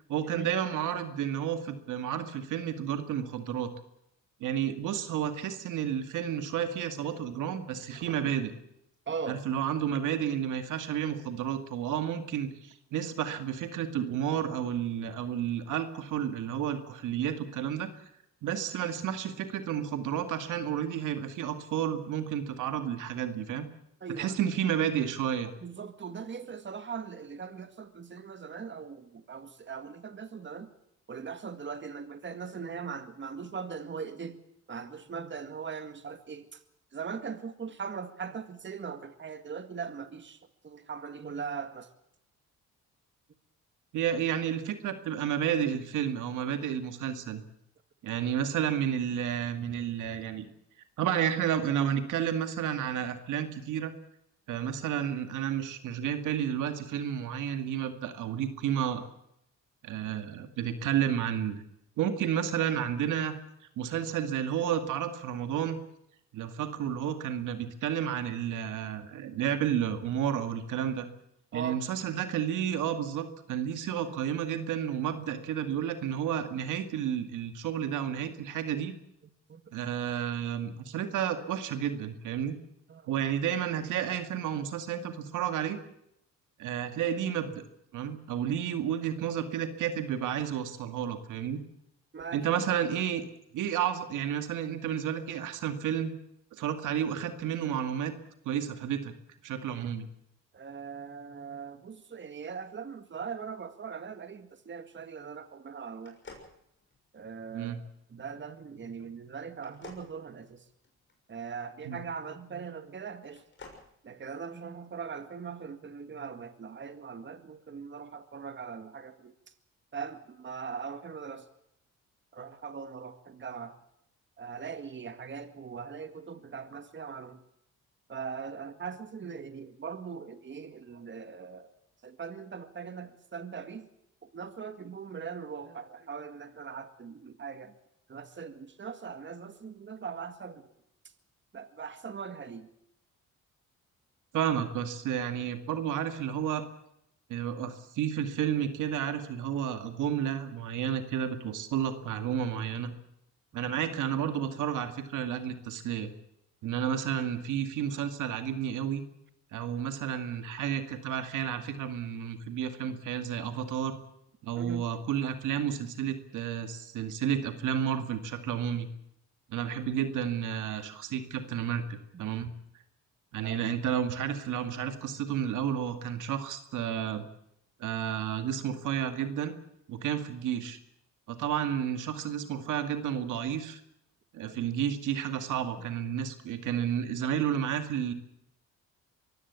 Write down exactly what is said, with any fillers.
هو كان دايما معارض ان هو في معارض في الفيلم تجارة المخدرات. يعني بص، هو تحس ان الفيلم شوية فيه عصابات واجرام بس فيه مبادئ. عارف اه. اللي هو عنده مبادئ ان ما ينفعش ابيع مخدرات. هو اه ممكن نسبح بفكرة القمار او ال او الكحول اللي هو الكحوليات والكلام ده، بس ما نسمحش بفكرة المخدرات عشان اوريدي هيبقى فيه اطفال ممكن تتعرض للحاجات دي، فاهم؟ فتحس ايوه ان في مبادئ شوية. بالظبط، وده اللي يفرق صراحه اللي كان بيحصل في السينما زمان، او او او اللي كان بيحصل زمان واللي بيحصل دلوقتي، انك بتلاقي الناس ان هي ما عند- ما عندوش مبدأ ان هو يقتل، ما عندوش مبدأ ان هو يعمل مش عارف ايه. زمان كان في خطوط حمراء حتى في السينما وفي الحياه، دلوقتي لا، ما فيش الخطوط الحمراء دي كلها اتمسحت. هي يعني الفكرة بتبقى مبادئ الفيلم أو مبادئ المسلسل. يعني مثلا من ال من ال يعني طبعا يعني احنا لو لو هنتكلم مثلا على أفلام كتيرة، فمثلا أنا مش مش جاي في بالي دلوقتي فيلم معين ليه مبدأ أو ليه قيمة. آه، بتتكلم عن ممكن مثلا عندنا مسلسل زي اللي هو اتعرض في رمضان، لو فاكره، اللي هو كان بيتكلم عن ال- لعب القمار او الكلام ده. يعني اه المسلسل ده كان ليه اه بالظبط كان ليه صيغة قيمة جدا ومبدأ كده بيقول لك ان هو نهاية ال- الشغل ده ونهاية الحاجة دي آه، اخرتها وحشة جدا، فاهمني؟ هو يعني دايما هتلاقي اي فيلم او مسلسل انت بتتفرج عليه آه، هتلاقي ليه مبدأ، تمام، او ليه وجهة نظر كده الكاتب بيبقى عايز يوصلها لك، فاهمني؟ ما انت اكيد. مثلا ايه ايه اعظم، يعني مثلا انت بالنسبة لك ايه احسن فيلم اتفرجت عليه واخدت منه معلومات كويسة فادتك بشكل عمومي؟ آه بص، يعني هي الافلام في الغالب انا بتفرج عليها لاجل التسليه، مش لاجل ان انا اخد منها معلومات. آه امم ده ده من- يعني بالنسبه لي كمحمود ده دورها الاساسي. آه في حاجه عملت تاني غير كده قشطه، لكن انا مش هروح اتفرج على الفيلم عشان الفيلم فيه معلومات. لو عايز معلومات ممكن ان أنا اروح اتفرج على الحاجه فيه، فاهم؟ ما اروح المدرسه، اروح الحضانه، اروح الجامعه، هلاقي حاجات وهلاقي كتب بتاعت ناس فيها معلومات. فانا حاسس ان يعني برضه الايه ال- الفن انت محتاج انك تستمتع بيه، وفي نفس الوقت يكون مليان الواقع. نحاول ان احنا نعدل حاجه، نمثل، مش نمثل على الناس بس، نطلع باحسن باحسن وجهه ليه. فاهمك، بس يعني برضو عارف اللي هو بيبقى في في الفيلم كده، عارف اللي هو جملة معينة كده بتوصل لك معلومة معينة. أنا معاك، أنا برضو بتفرج على فكرة لأجل التسلية. إن أنا مثلا في في مسلسل عاجبني قوي، أو مثلا حاجة كانت تبع الخيال، على فكرة من من محبي أفلام الخيال زي أفاتار، مم. أو كل أفلام وسلسلة آه، سلسلة أفلام مارفل بشكل عمومي. أنا بحب جدا آه، شخصية كابتن أمريكا، تمام. يعني لا، انت لو مش عارف لو مش عارف قصته من الاول، هو كان شخص آه، آه، جسمه رفيع جدا وكان في الجيش. فطبعا شخص جسمه رفيع جدا وضعيف آه، في الجيش دي حاجة صعبة. كان الناس كان زمايله اللي معاه في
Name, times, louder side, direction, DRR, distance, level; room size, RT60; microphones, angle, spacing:
voice 1, 0.1-3.7 4.4-8.5 9.3-17.9 18.4-23.7 24.1-25.5 43.9-47.4 48.0-50.5 51.0-53.9 54.5-59.1 59.8-61.6 62.0-63.3 63.8-65.8 66.3-71.1 71.5-78.9 79.7-82.6 83.1-85.8 86.6-87.7 87.9-91.6 92.3-93.3 93.5-96.1 96.6-98.1 98.5-99.1 99.4-100.1 107.5-107.8 111.9-112.0 144.3-146.7 147.3-152.9 153.5-156.1 156.6-159.0 159.5-164.0 164.4-168.9 169.5-172.5 173.3-177.3 177.8-179.5 179.9-180.8 181.3-183.8 184.3-188.1, right 9 dB, 85° right, 8 dB, 2.2 m, -31 dB
voice 2, 7.9-8.3 9.1-9.4 24.0-24.4 25.6-30.7 31.1-34.4 34.7-36.6 36.9-40.4 40.6-41.9 71.5-72.0 79.5-79.6 82.9-83.1 92.1-92.4 100.5-106.2 107.1-110.6 111.3-113.4 114.0-119.3 119.9-121.5 122.3-123.8 124.4-127.4 128.1-131.7 132.0-133.9 134.3-137.7 138.1-140.6 141.5-142.7 164.6-164.9 173.4-173.7 184.4-184.5, right 6 dB, 40° right, 9 dB, 2.0 m, -40 dB
sound 1, 106.0-107.4 109.6-111.2 113.2-113.9, left 3 dB, 40° left, 6.5 m, -50 dB
23.5 x 16.0 x 8.3 m, 0.77 s
cardioid pair, 90°, 30 cm